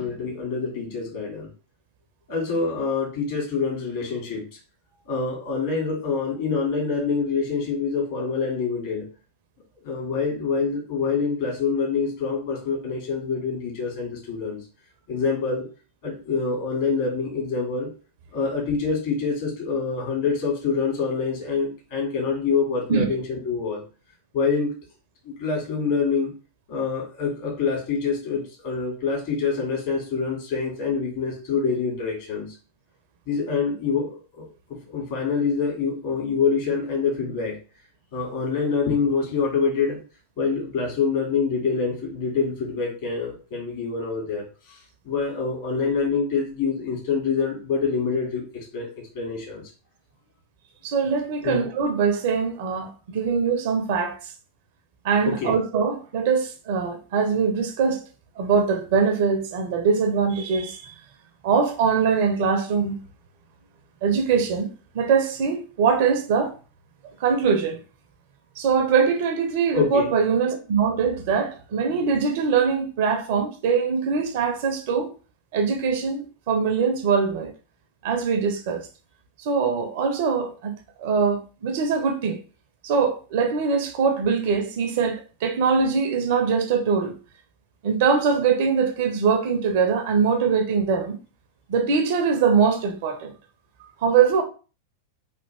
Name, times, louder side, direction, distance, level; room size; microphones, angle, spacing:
voice 1, 0.0-1.5 2.3-4.5 5.1-9.1 9.8-14.6 15.1-15.7 16.0-17.9 18.3-23.8 24.3-24.8 25.4-26.3 26.7-32.5 33.3-34.5 34.9-37.6 38.1-40.0 40.4-44.8 45.0-48.9 49.1-49.6 51.4-51.6 55.2-55.6 69.7-70.1, left 5 dB, 50° left, 1.8 m, -26 dB
voice 2, 50.8-54.3 55.0-58.0 58.4-60.9 61.4-63.0 64.0-64.7 64.9-66.5 67.2-67.8 68.6-75.1 75.5-77.5 78.0-78.9 79.4-80.7 81.0-82.4 82.8-87.1 87.8-91.2 91.7-93.3 94.0-94.4, right 5 dB, 50° right, 0.6 m, -22 dB
3.4 x 2.5 x 3.2 m
figure-of-eight pair, 90°, 0 cm